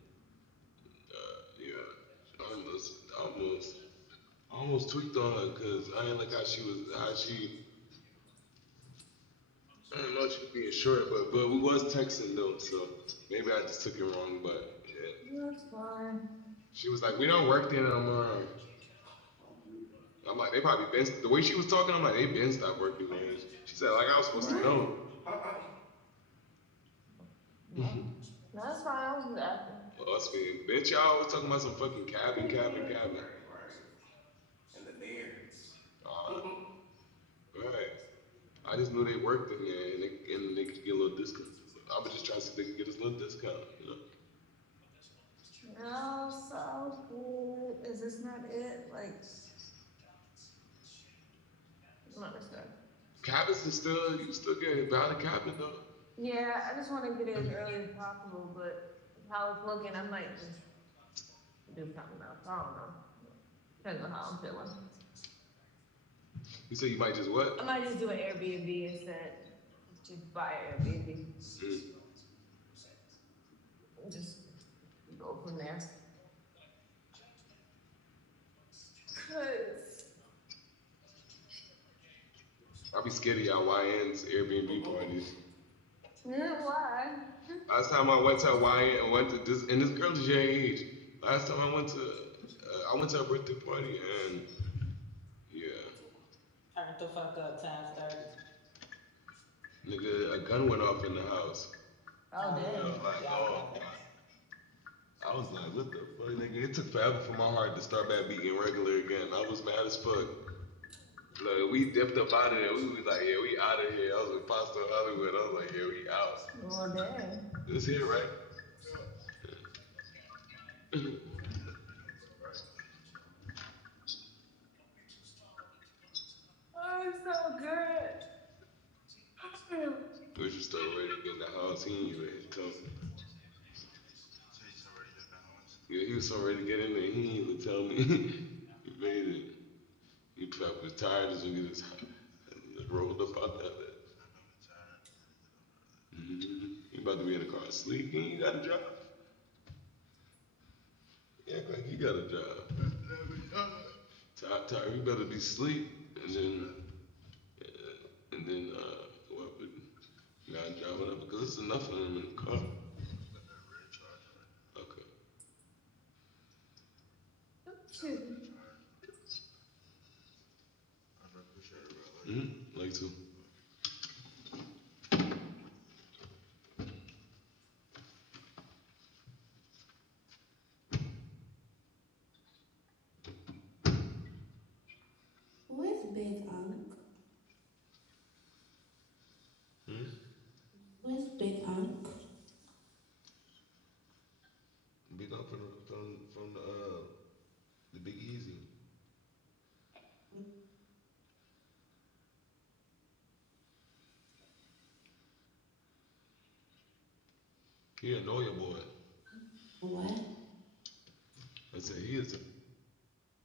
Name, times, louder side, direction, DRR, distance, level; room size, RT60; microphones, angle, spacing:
voice 1, 1.1-2.0 2.4-3.8 4.5-7.5 7.9-8.0 8.9-9.0 9.9-15.2 16.7-18.7 20.2-24.9 27.8-28.0 30.0-33.2 36.0-36.4 37.5-37.9 38.6-41.5 41.7-44.0 49.6-49.8 50.8-50.9 53.2-55.8 57.4-57.8 66.4-67.5 70.8-70.9 71.6-71.8 79.1-79.3 81.2-81.4 82.3-82.4 82.8-85.3 87.7-94.9 95.5-96.0 98.7-98.9 99.8-101.7 102.8-104.0 105.2-110.6 111.3-116.4 116.7-117.1 117.5-119.7 120.0-120.7 120.9-123.0 123.4-123.7 124.1-124.2 130.4-133.1 133.7-134.0 134.3-138.5 138.8-139.4 140.4-142.2 142.5-143.9 144.3-144.4 144.7-145.0 146.1-148.9 149.7-149.8 151.5-155.8 156.2-156.9 157.7-158.0 158.3-159.7 160.4-162.7 163.0-164.2 164.7-164.9 167.9-168.0 168.6-168.7 169.3-169.4 171.2-173.1 173.8-174.7 175.0-175.4 175.9-176.3 176.8-177.0 177.9-178.5 180.9-181.1 183.2-183.6 183.8-184.0 189.9-190.1 195.1-197.1 197.9-198.6 208.0-208.9 211.4-212.4, left 4 dB, 65° left, 8 dB, 0.6 m, -34 dB
voice 2, 9.7-10.2 18.9-19.2 23.5-23.6 33.7-33.8 34.1-34.3 34.7-34.8 35.7-35.8 45.1-45.2 45.5-45.7 49.2-49.7 50.0-50.5 50.8-51.0 51.8-52.2 60.9-61.1 61.7-61.8 64.2-64.6 65.1-65.2 71.4-72.0 72.7-72.9 76.2-76.3 76.5-76.7 77.1-77.3 78.7-79.0 80.2-80.3 81.0-81.1 82.0-82.2 82.7-82.8 94.1-94.3 95.8-95.9 96.7-98.3 99.8-99.9 102.4-104.1 111.0-111.2 118.0-118.2 118.8-118.9 119.2-119.3 120.1-120.8 122.5-122.6 123.1-123.2 125.1-125.6 132.1-132.8 133.4-135.0 138.7-138.8, left 2 dB, 30° left, 0 dB, 1.5 m, -47 dB
voice 3, 15.2-16.2 24.3-24.8 27.6-28.0 28.5-29.8 32.4-32.9 45.6-49.1 52.1-52.7 56.2-58.8 59.2-60.6 61.7-63.3 63.8-64.7 67.6-69.5 69.9-71.2 74.0-74.3 75.1-75.9 79.1-80.0 81.5-81.6 86.2-87.6 102.3-102.9 116.5-117.4 126.7-128.2 129.4-130.0 167.7-168.3 190.0-190.2 190.7-190.9 209.3-209.4, equal, 5° right, -1 dB, 1.3 m, -40 dB
voice 4, 19.0-19.8 23.1-23.2 24.4-24.7 25.2-25.7 32.2-34.1 34.7-35.7 36.3-36.6 84.7-85.3 96.0-96.1 97.9-98.0 191.0-191.1 209.3-209.5, equal, 10° left, -7 dB, 2.9 m, -46 dB
voice 5, 185.7-186.8 191.0-192.2 200.3-200.4 209.8-210.2, left 1 dB, 90° right, -1 dB, 2.1 m, -38 dB
12.0 x 5.5 x 4.1 m, 1.2 s
head